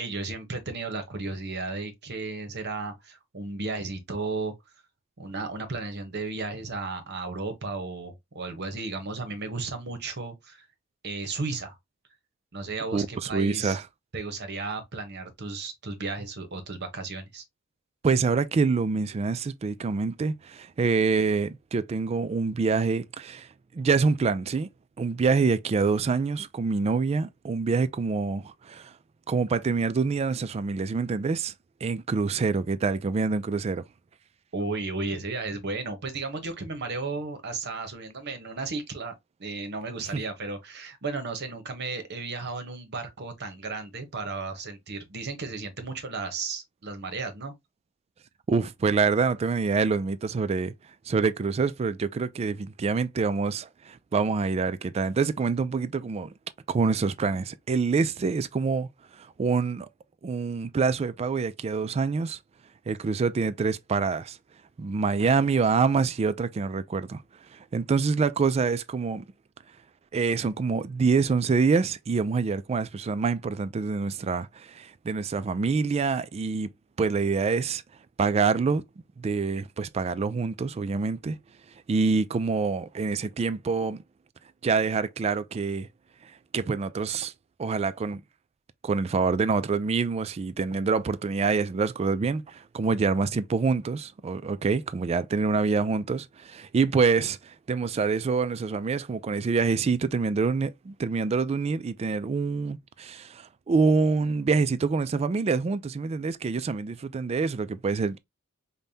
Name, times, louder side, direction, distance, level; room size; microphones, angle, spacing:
voice 1, 0.0-4.5 5.2-10.7 11.0-11.8 12.5-13.8 14.1-17.4 34.5-39.1 39.4-47.5, right 3 dB, 55° right, 0.9 m, -34 dB
voice 2, 12.9-13.8 18.0-24.7 25.0-28.9 29.3-31.5 31.8-33.8 40.1-40.2 48.5-50.7 51.1-56.3 56.7-59.9 60.2-62.4 62.9-64.4 64.8-67.2 67.5-69.3 70.1-76.7 77.0-77.8 78.2-78.8 79.2-81.4 81.9-84.0 84.6-85.9 86.2-87.3 87.6-88.2 88.8-108.2, right 4 dB, 30° right, 0.3 m, -26 dB
5.2 x 2.2 x 2.7 m
head